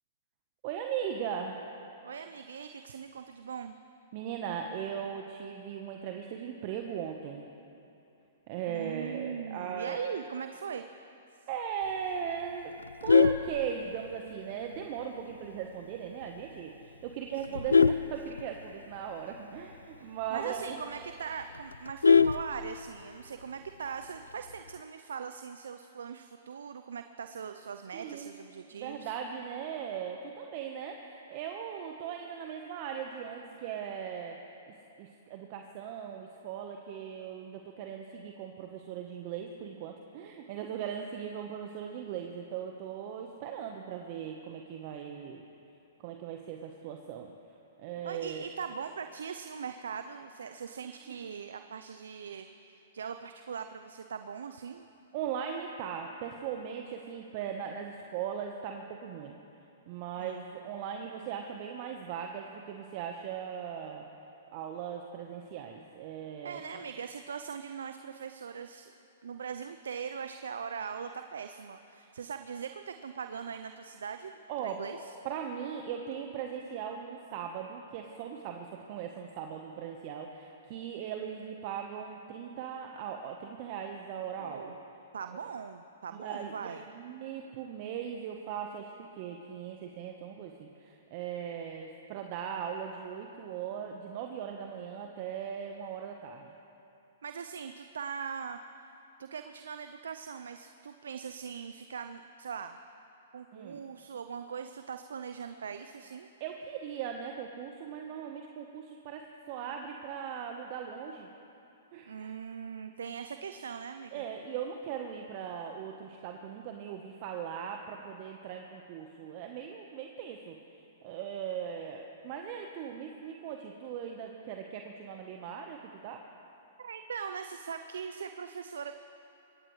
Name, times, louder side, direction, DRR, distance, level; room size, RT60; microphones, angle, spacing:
voice 1, 0.6-1.6 4.1-7.5 8.5-10.0 11.5-12.7 13.0-20.8 27.9-28.3 28.7-34.5 35.0-45.4 46.0-47.3 47.8-48.5 55.1-59.4 59.9-64.1 64.5-66.6 74.5-74.9 75.2-84.7 86.2-96.5 103.5-103.8 106.4-111.3 111.9-112.3 114.1-120.6 121.0-126.2, right 8 dB, 45° right, 3 dB, 1.1 m, -39 dB
voice 2, 2.0-3.8 8.7-10.8 17.5-17.7 20.0-29.1 48.0-54.9 60.2-60.5 66.4-68.9 69.2-75.1 84.4-84.8 85.1-86.9 97.2-98.9 99.2-102.8 103.3-106.3 112.1-114.2 126.8-128.9, right 6 dB, 70° right, 8 dB, 0.6 m, -41 dB
Vehicle horn car horn honking, 12.8-14.3 14.8-15.0 15.3-15.4 15.8-15.9 16.2-16.6 17.1-19.0 19.3-19.4 19.7-19.8 20.2-20.3 20.7-20.8 21.0-23.1 24.3-24.7, left 5 dB, 85° left, 0.3 m, -24 dB
23.5 x 18.0 x 3.2 m, 2.8 s
figure-of-eight pair, 115°, 0 cm